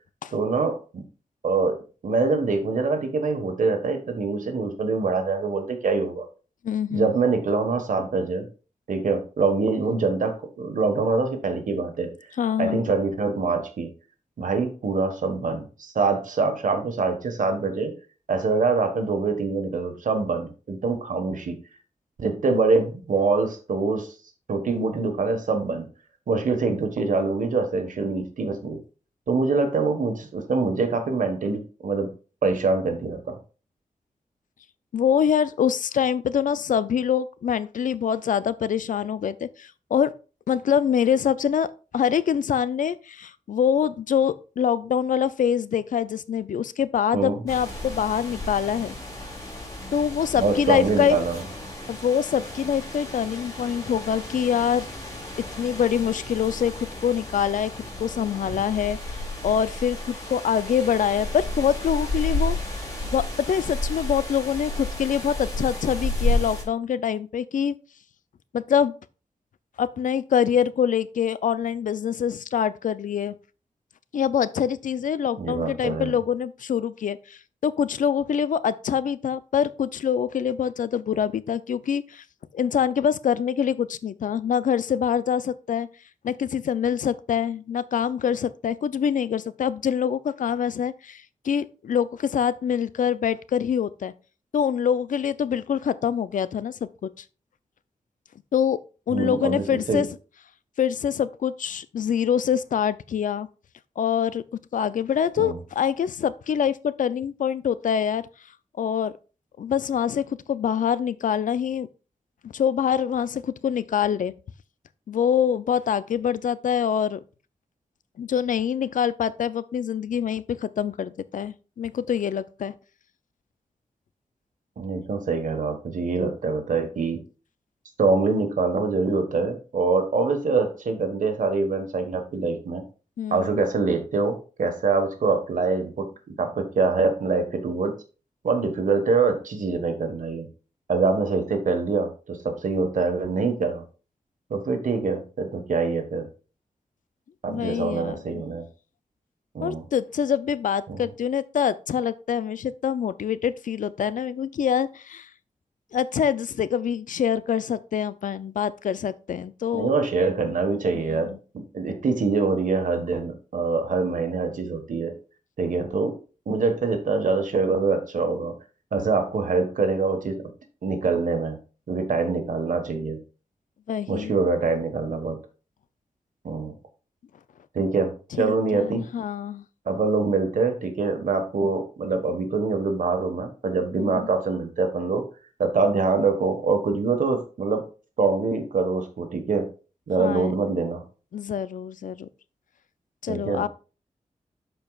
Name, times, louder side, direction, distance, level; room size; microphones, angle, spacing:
voice 1, 0.3-1.0 1.4-1.8 2.0-6.3 6.9-8.5 8.9-12.1 12.6-13.9 14.4-17.9 18.3-21.6 22.2-24.1 24.5-25.9 26.3-28.8 29.3-32.1 32.4-33.4 47.1-47.4 50.3-51.4 75.4-76.2 99.1-100.0 105.4-105.6 124.8-127.2 128.0-132.8 133.3-137.9 138.4-140.5 140.9-143.8 144.5-146.3 147.4-148.7 149.5-149.8 150.9-151.0 159.7-161.3 161.5-165.2 165.6-166.2 166.5-168.5 168.9-170.4 170.8-171.6 171.9-173.2 174.1-175.4 176.4-176.7 177.7-179.0 179.8-185.2 185.6-187.8 188.2-189.7 190.1-191.0 193.3-193.7, right 4 dB, 80° right, 1.3 m, -24 dB
voice 2, 6.6-7.1 12.4-12.8 34.9-40.1 40.5-48.9 49.9-51.2 51.9-54.9 55.6-57.7 58.0-67.7 68.5-68.9 69.8-73.3 74.1-82.2 82.5-85.9 86.2-94.1 94.5-97.2 98.5-98.8 99.1-100.1 100.8-103.5 104.0-104.4 104.7-108.3 108.8-109.1 109.6-111.9 112.4-114.3 115.1-117.2 118.2-122.7 133.2-133.6 147.5-148.4 149.6-155.3 155.9-159.9 161.1-161.4 173.9-174.3 178.3-179.6 184.0-184.3 190.2-190.5 191.3-192.3 193.2-193.7, left 8 dB, 80° left, 0.4 m, -25 dB
sound 1, 47.5-66.6, left 1 dB, 25° left, 2.5 m, -32 dB
12.5 x 4.6 x 2.3 m
wide cardioid pair, 105°, 13 cm